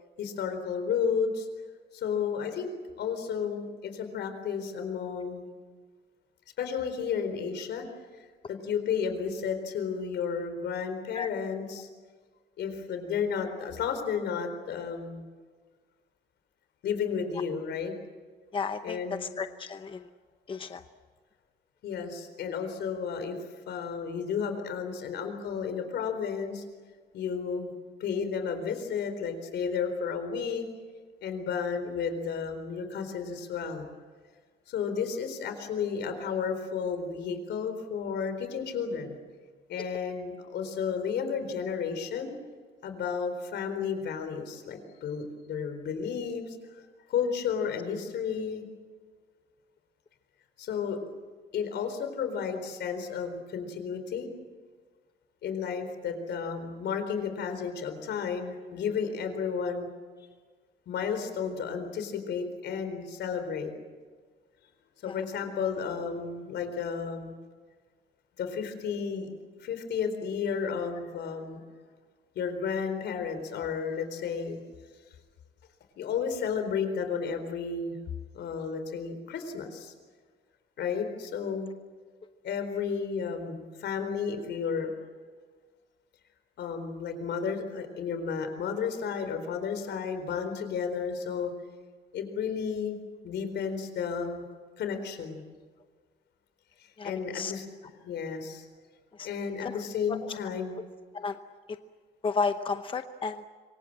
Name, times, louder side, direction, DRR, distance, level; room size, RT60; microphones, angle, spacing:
voice 1, 0.2-1.5 1.9-2.7 3.0-5.5 6.6-7.8 8.5-11.9 12.6-15.2 16.8-17.9 18.8-19.3 21.8-23.4 23.7-26.6 27.1-27.7 28.0-30.7 31.2-33.9 34.7-39.2 39.7-42.3 42.8-46.6 47.1-48.7 50.6-51.0 51.5-54.3 55.4-59.9 60.9-63.7 65.0-67.4 68.4-69.3 69.6-71.6 72.3-74.6 76.0-78.0 78.3-79.9 80.8-81.7 82.4-84.9 86.6-91.5 92.1-93.0 93.2-94.4 94.8-95.4 97.0-97.7 98.1-98.6 99.2-100.7, left 6 dB, 80° left, 8 dB, 4.2 m, -32 dB
voice 2, 18.5-20.1 20.5-20.8 65.1-65.2 97.0-97.6 99.1-99.3 99.6-99.8 100.1-100.4 100.8-100.9 101.1-101.4 101.7-101.8 102.2-103.4, left 5 dB, 30° left, 9 dB, 0.8 m, -33 dB
26.5 x 23.5 x 7.6 m, 1.5 s
cardioid pair, 140°, 18 cm